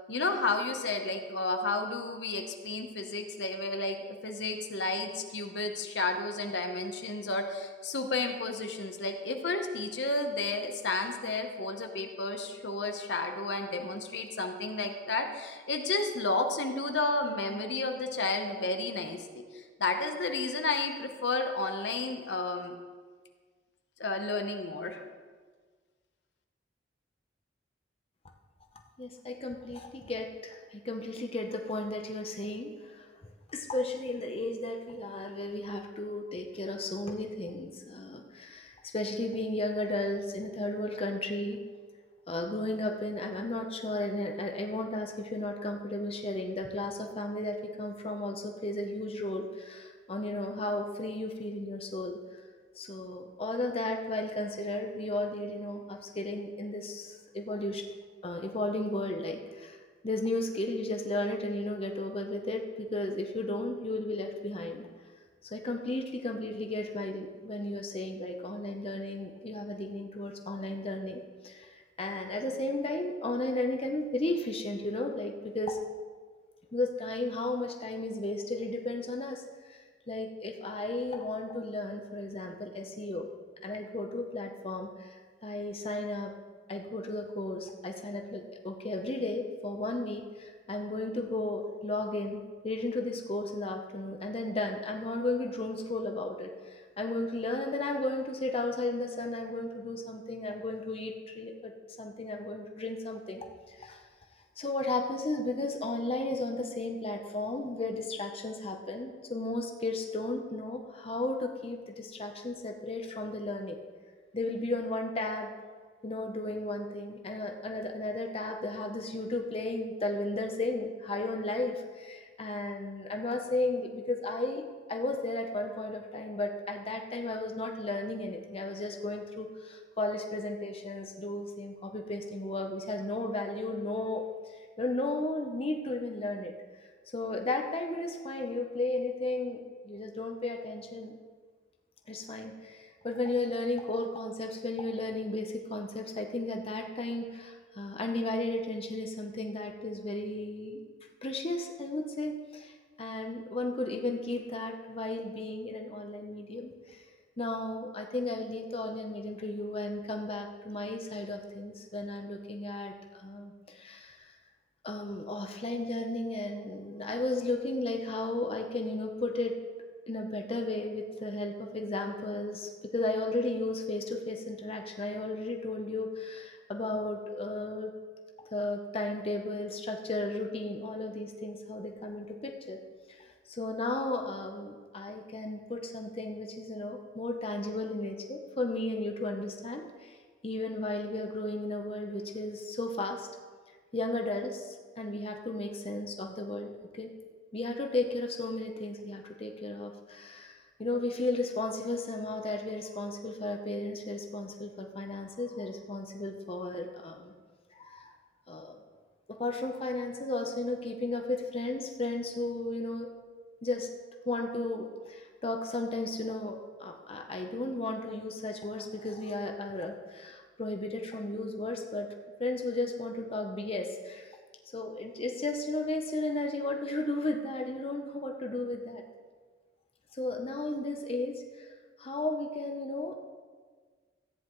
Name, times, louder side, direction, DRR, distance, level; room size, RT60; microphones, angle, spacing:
voice 1, 0.1-22.8 24.0-25.0, left 3 dB, 75° left, 5 dB, 0.9 m, -32 dB
voice 2, 29.0-33.1 33.5-41.6 42.3-52.4 52.7-57.8 58.2-59.8 60.0-64.9 65.4-75.8 76.7-79.8 80.1-83.3 83.6-86.3 86.7-101.7 102.0-104.0 104.6-113.8 114.3-115.5 116.0-124.6 124.9-134.3 134.8-136.9 137.1-141.2 142.1-150.8 151.2-157.0 157.4-164.3 164.8-169.6 170.1-177.9 178.5-182.8 183.1-190.2 190.4-193.3 193.9-197.1 197.5-207.3 207.7-208.1 208.5-208.8 209.3-213.1 213.6-213.9 214.3-222.1 222.4-224.3 224.7-229.0 230.1-233.2, left 2 dB, 35° left, 3 dB, 0.8 m, -34 dB
14.0 x 9.7 x 3.1 m, 1.5 s
head